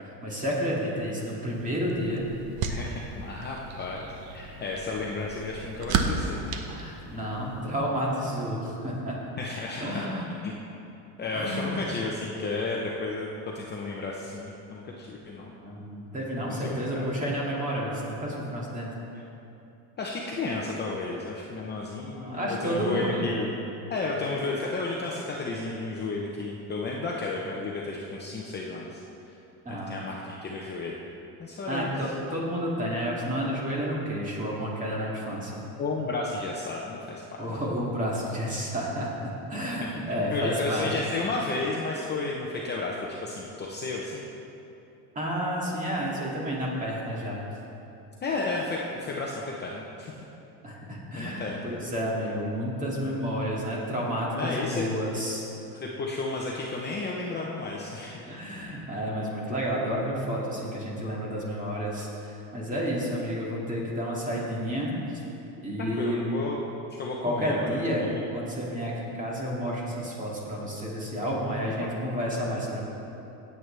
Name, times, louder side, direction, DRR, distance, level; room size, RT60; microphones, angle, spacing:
voice 1, 0.0-2.3 6.7-9.2 9.8-10.3 11.3-11.8 15.6-18.9 22.1-23.5 29.6-30.0 31.7-35.6 37.4-40.9 45.1-47.4 50.6-55.8 58.3-65.2 65.6-66.2 67.2-68.1 68.3-72.8, equal, 15° right, -4 dB, 2.3 m, -30 dB
sound 1, 1.5-7.6, right 4 dB, 55° right, 1.0 m, -34 dB
voice 2, 2.7-6.5 9.4-10.0 10.4-10.5 11.2-13.3 13.5-15.5 16.5-17.0 20.0-23.5 23.9-29.0 29.3-29.4 29.7-31.0 31.4-32.1 35.8-37.5 40.1-43.0 43.2-44.3 48.2-50.2 51.2-51.7 54.3-54.8 55.1-55.2 55.8-58.3 65.8-66.6 66.9-67.7 71.8-71.9, left 3 dB, 25° left, -2 dB, 0.8 m, -33 dB
16.5 x 8.1 x 3.4 m, 2.8 s
cardioid pair, 140°, 44 cm